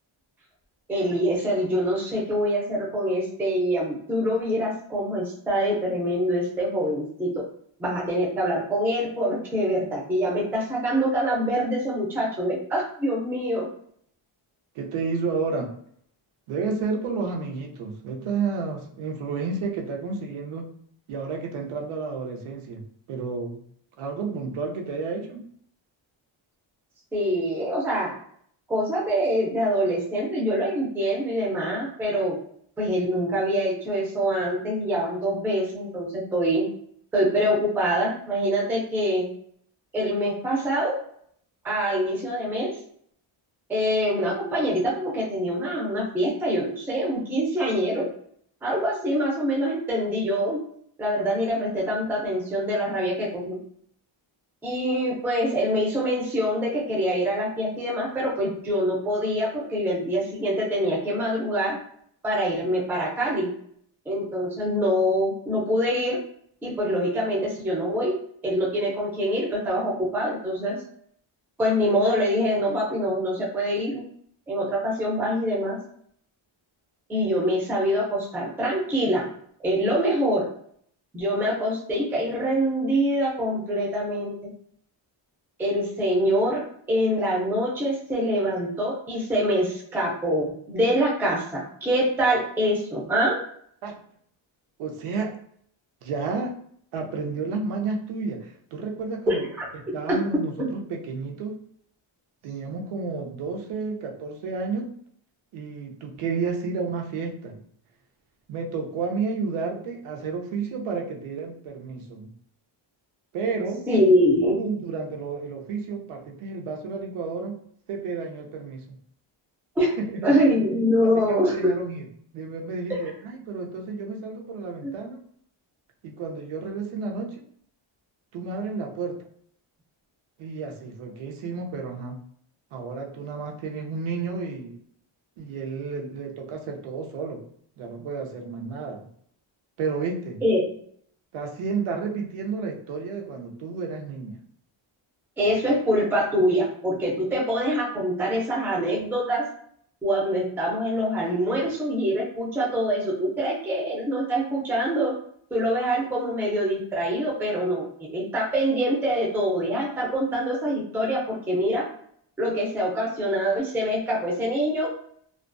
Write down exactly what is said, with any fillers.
Eliezer, yo no sé qué voy a hacer con este Liam. Tú lo vieras cómo está de tremendo este jovencito. Vas a tener que hablar con él porque de verdad que ya me está sacando canas verdes ese muchacho. ¿Ve? ¡Ah, Dios mío! ¿Qué te hizo ahora? Debe ser por los amiguitos, esta influencia que está consiguiendo y ahora que está entrando a la adolescencia. Pero algo puntual que te haya hecho. Sí, o sea, cosas de, de adolescente, yo lo entiendo y demás, pero pues él nunca había hecho eso antes y ya van dos veces, entonces estoy, estoy preocupada. Imagínate que el mes pasado, a inicio de mes, eh, una compañerita como que tenía una, una fiesta, yo no sé, un quinceañero, algo así más o menos entendí yo. La verdad ni le presté tanta atención de la rabia que cogí. Y pues él me hizo mención de que quería ir a la fiesta y demás, pero pues yo no podía porque yo el día siguiente tenía que madrugar para irme para Cali. Entonces no, no pude ir y pues lógicamente si yo no voy, él no tiene con quién ir, tú estabas ocupado. Entonces, pues ni modo, le dije, no papi, no, no se puede ir, en otra ocasión vas y demás. Y yo me he sabido acostar tranquila, es lo mejor. Yo me acosté y caí rendida completamente. El Señor en la noche se levantó y se me escapó de la casa. ¿Qué tal eso? ¿Ah? O sea, ya aprendió las mañas tuyas. ¿Tú recuerdas cuando estábamos nosotros pequeñitos? Teníamos como doce, catorce años y tú querías ir a una fiesta. Me tocó a mí ayudarte a hacer oficio para que te dieran permiso. Pero Sí. durante lo- el oficio partiste el vaso de la licuadora, se te dañó el permiso. Ay, Así que no. no te dejaron ir. Después me dijiste, ay, pero entonces yo me salgo por la ventana y cuando yo regrese en la noche, tú me abres la puerta. Y así fue que hicimos, pero ajá. Ahora tú nada más tienes un niño y, y él le, le toca hacer todo solo. Ya no puede hacer más nada. Pero viste, Eh, está haciendo, está repitiendo la historia de cuando tú eras niña. Eso es culpa tuya, porque tú te pones a contar esas anécdotas cuando estamos en los almuerzos y él escucha todo eso. ¿Tú crees que él no está escuchando? Tú lo ves a él como medio distraído, pero no, él está pendiente de todo. Deja de estar contando esas historias porque mira lo que se ha ocasionado y se me escapó ese niño.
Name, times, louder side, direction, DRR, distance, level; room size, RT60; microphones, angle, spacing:
voice 1, 0.9-7.4 7.8-13.7 27.1-28.1 28.7-32.4 32.8-36.7 37.1-39.3 39.9-41.0 41.6-42.8 43.7-48.1 48.6-50.6 51.0-53.6 54.6-61.8 62.2-63.5 64.1-66.2 66.6-68.2 68.4-70.8 71.6-74.0 74.5-75.8 77.1-79.3 79.6-80.5 81.1-84.5 85.6-86.6 86.9-93.4 99.3-99.9 113.9-114.6 119.8-119.9 120.2-121.8 124.8-124.9 140.4-140.6 145.4-149.5 150.0-155.1 155.5-161.9 162.4-164.9, equal, 5° right, -3 dB, 0.3 m, -25 dB
voice 2, 14.7-15.7 16.5-20.7 21.1-23.6 24.0-25.5 93.8-94.0 94.8-95.4 96.0-96.6 96.9-99.4 99.7-101.6 102.4-104.9 105.5-107.6 108.5-112.3 113.3-113.9 114.5-117.6 117.9-118.9 120.1-120.4 121.0-122.0 122.3-125.2 126.0-127.5 128.3-129.2 130.4-132.2 132.7-134.7 135.4-137.4 137.8-139.1 139.8-140.4 141.3-144.4, right 4 dB, 80° right, 1 dB, 0.7 m, -31 dB
2.3 x 2.2 x 2.4 m, 0.63 s
wide cardioid pair, 175°, 50 cm